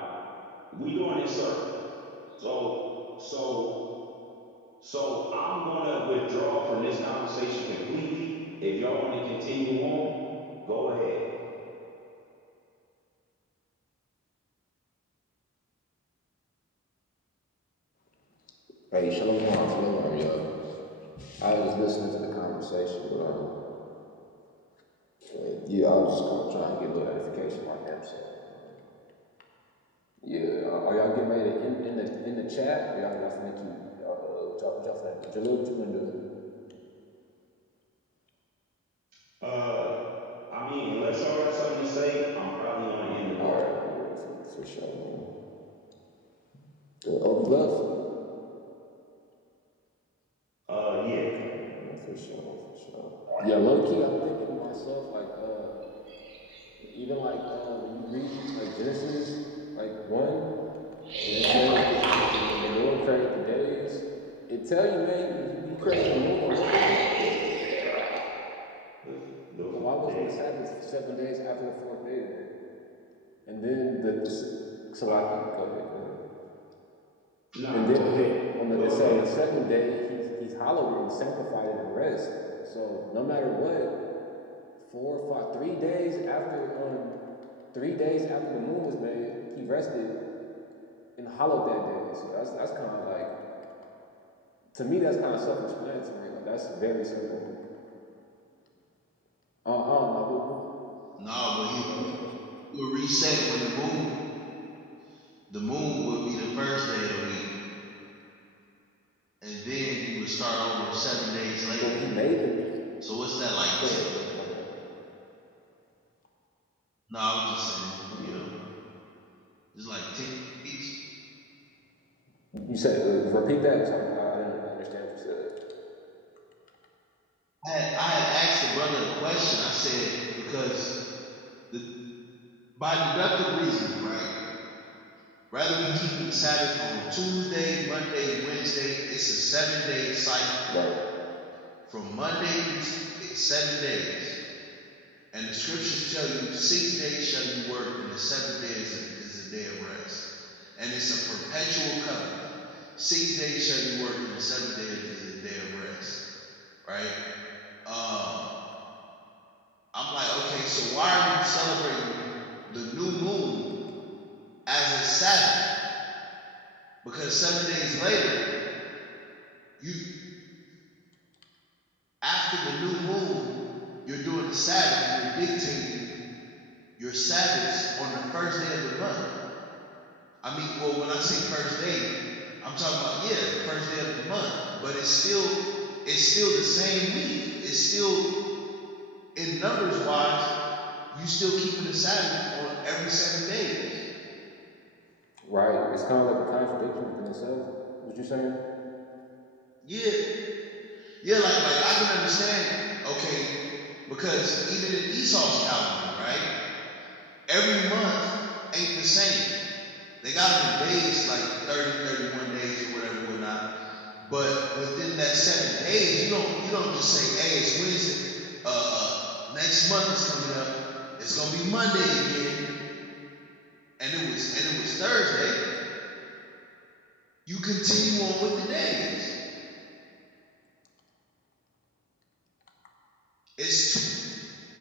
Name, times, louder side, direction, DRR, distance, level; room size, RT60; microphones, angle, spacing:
voice 1, 0.7-1.5 2.4-2.7 3.2-3.7 4.8-8.3 8.6-10.1 10.6-11.2 39.4-39.9 40.5-43.6 50.7-51.3 69.0-69.2 69.5-69.8 70.1-70.3 75.1-75.2 77.5-78.3 78.7-79.2, equal, 40° right, -7 dB, 1.3 m, -29 dB
voice 2, 18.9-20.5 21.2-23.5 25.2-28.3 28.5-28.8 30.2-36.1 43.4-45.3 47.0-47.7 51.1-52.6 52.9-53.1 53.4-55.7 56.9-59.4 59.7-60.4 61.2-64.0 64.5-67.0 69.7-72.5 73.5-74.7 74.9-76.2 77.7-78.3 78.6-82.3 82.7-83.9 84.9-87.2 87.7-90.1 91.2-93.3 94.7-97.5 99.6-100.6 101.9-102.3 111.8-112.6 113.8-114.7 118.1-118.5 122.5-125.5 135.8-136.0 140.7-141.0 195.4-197.6 198.0-198.6, left 1 dB, 40° left, 2 dB, 1.0 m, -29 dB
sound 1, 53.3-53.5 55.3-55.4 55.8-56.9 57.4-57.5 58.2-59.3 61.1-62.8 65.7-68.2, right 2 dB, 70° right, 1.3 m, -28 dB
voice 3, 101.2-101.8 102.7-104.1 105.5-107.4 109.4-111.9 113.0-113.9 117.1-118.5 119.8-120.3 120.6-120.9 127.6-130.9 131.7-131.8 132.8-134.3 135.5-140.6 141.9-142.9 143.2-144.4 145.3-150.3 150.5-152.4 152.7-156.2 156.8-157.1 157.8-158.4 159.9-162.2 162.7-163.6 164.7-165.6 167.0-168.4 169.8-170.0 172.2-173.5 174.1-176.1 177.0-179.2 180.4-182.1 182.6-185.5 186.1-187.3 187.6-188.2 189.3-190.5 191.1-194.0 199.8-200.2 201.0-202.7 203.0-203.5 204.1-206.5 207.5-208.3 208.7-209.5 210.2-219.2 219.5-220.7 221.2-222.6 224.0-225.6 227.5-229.4 233.6-234.0, equal, 5° right, -8 dB, 1.3 m, -27 dB
15.0 x 5.7 x 5.8 m, 2.8 s
head